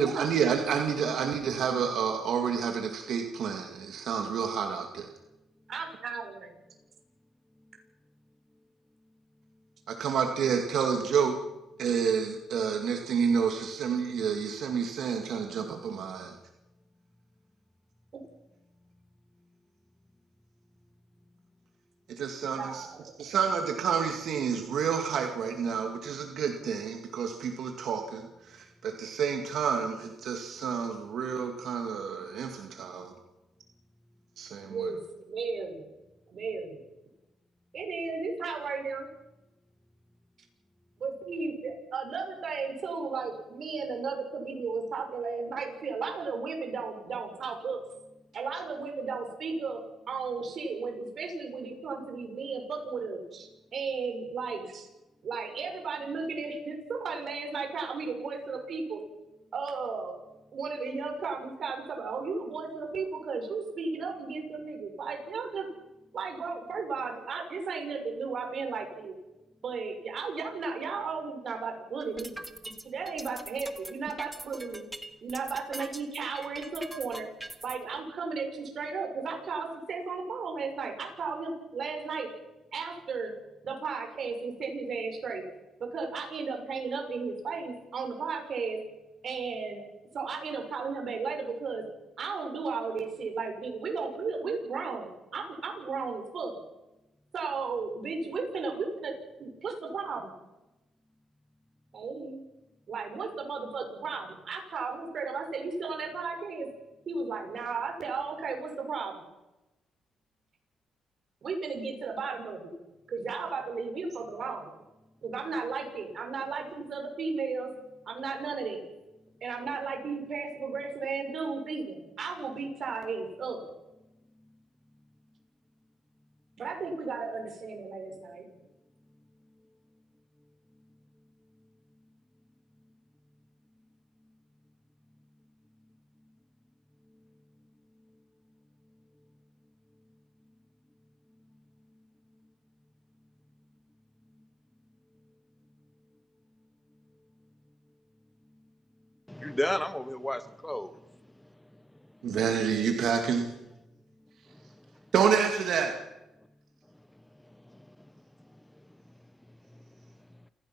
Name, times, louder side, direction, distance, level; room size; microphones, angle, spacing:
voice 1, 0.0-5.1 9.9-11.4 11.8-16.4 22.1-22.9 23.2-33.1 34.4-34.9 152.2-153.5 155.1-155.9, right 6 dB, 70° right, 2.2 m, -29 dB
voice 2, 5.7-6.5 22.5-23.1 34.6-35.9 36.3-36.8 37.7-39.1 41.0-47.8 48.3-49.8 50.1-54.9 55.2-59.0 59.5-60.2 60.5-65.7 66.1-69.1 69.6-72.4 72.8-74.9 75.2-77.3 77.6-82.3 82.7-83.3 83.6-85.4 85.8-88.8 89.2-89.8 90.1-91.8 92.2-96.6 97.3-99.1 99.4-100.3 101.9-102.4 102.9-106.7 107.1-109.3 111.4-112.7 113.1-114.7 115.2-117.7 118.1-118.9 119.4-123.6 126.6-128.5, right 4 dB, 55° right, 6.3 m, -35 dB
sound 1, 72.0-77.8, right 1 dB, 10° right, 2.0 m, -42 dB
voice 3, 149.3-151.0 154.5-154.6 157.7-158.1, left 1 dB, 5° left, 0.8 m, -33 dB
28.5 x 17.0 x 6.0 m
cardioid pair, 90°, 0 cm